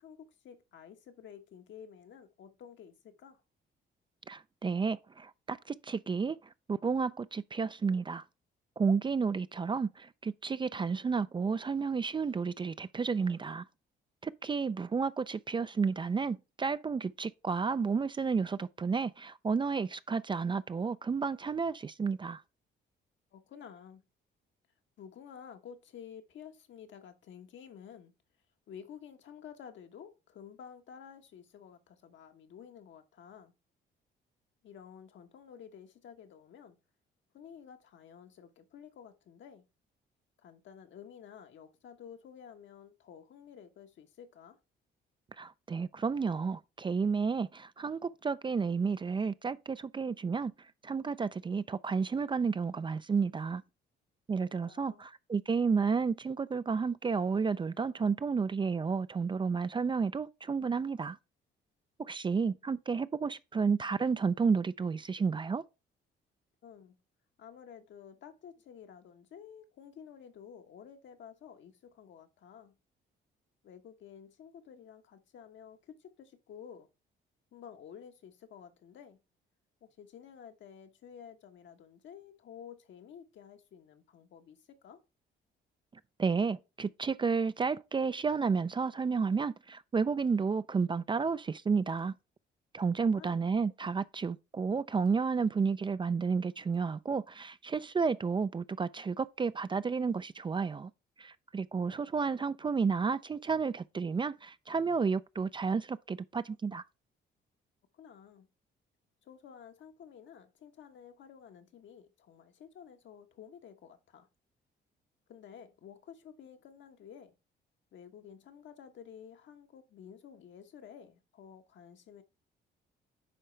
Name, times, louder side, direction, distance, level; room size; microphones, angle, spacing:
voice 1, 0.0-3.4 23.3-24.0 25.0-28.1 28.7-33.5 34.6-36.8 37.3-39.7 40.4-44.6 54.7-55.0 66.6-67.0 67.4-72.7 73.6-76.9 77.5-79.2 79.8-85.0 93.1-93.5 107.9-108.5 109.2-114.3 115.3-117.3 117.9-122.2, left 8 dB, 70° left, 1.2 m, -52 dB
voice 2, 4.3-6.4 6.7-8.2 8.8-13.6 14.2-22.4 45.4-53.6 54.3-61.2 62.0-65.6 86.2-92.1 92.7-100.9 101.2-106.8, right 5 dB, 25° right, 0.4 m, -31 dB
10.0 x 3.8 x 3.3 m
cardioid pair, 90°, 20 cm